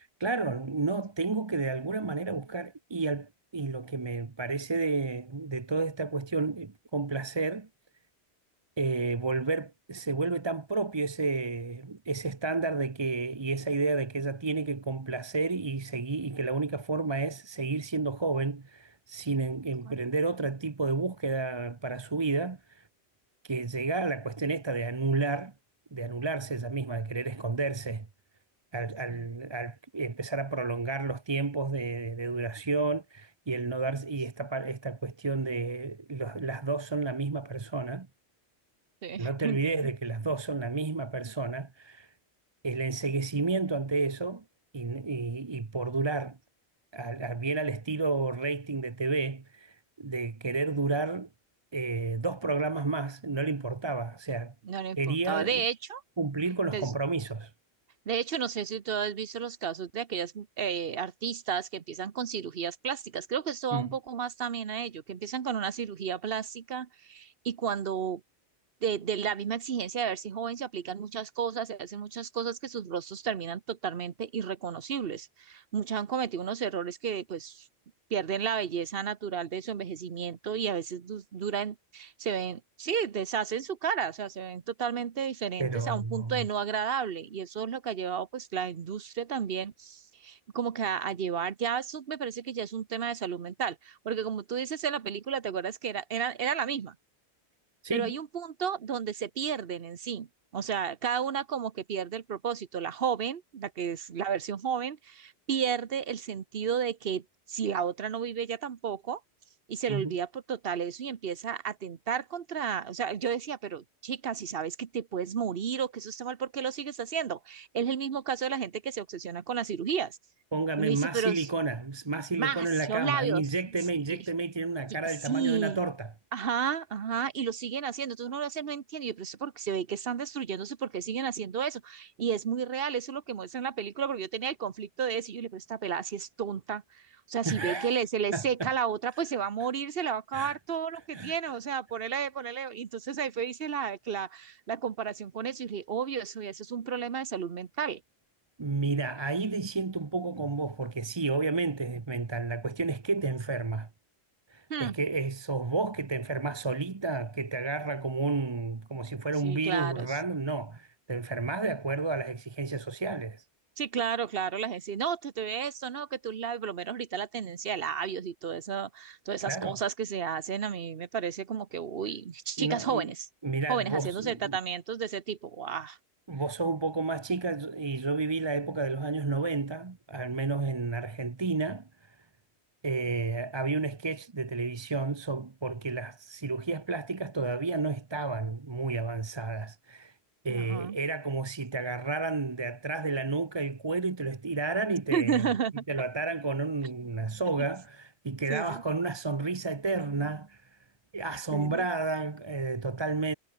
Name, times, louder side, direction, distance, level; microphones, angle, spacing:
voice 1, 0.2-7.7 8.8-22.8 23.4-25.5 25.9-28.1 28.7-38.1 39.2-42.1 42.6-44.4 44.7-46.4 46.9-51.3 51.7-54.5 55.0-55.6 56.2-57.5 63.7-63.9 85.6-86.4 97.8-98.1 109.9-110.1 120.5-126.1 137.4-137.9 138.3-138.7 140.3-140.5 141.1-141.3 148.6-153.9 154.5-163.4 169.5-169.8 172.6-173.1 173.4-174.6 176.3-181.9 182.8-190.1 190.4-195.4 195.9-200.6 201.1-203.3, right 4 dB, 25° right, 0.8 m, -31 dB
voice 2, 39.0-39.9 54.6-56.0 56.7-56.9 58.1-68.2 68.8-77.7 78.1-96.9 97.9-100.3 100.5-107.2 107.5-109.2 109.7-120.2 120.8-121.5 122.4-123.4 124.1-124.2 125.2-125.8 126.3-136.8 137.3-148.0 154.7-154.9 159.4-160.1 163.8-173.3 173.7-176.0 190.5-191.0 195.1-195.8 197.6-197.7 198.5-198.8 201.5-201.9, right 7 dB, 60° right, 1.2 m, -32 dB
omnidirectional pair, 1.1 m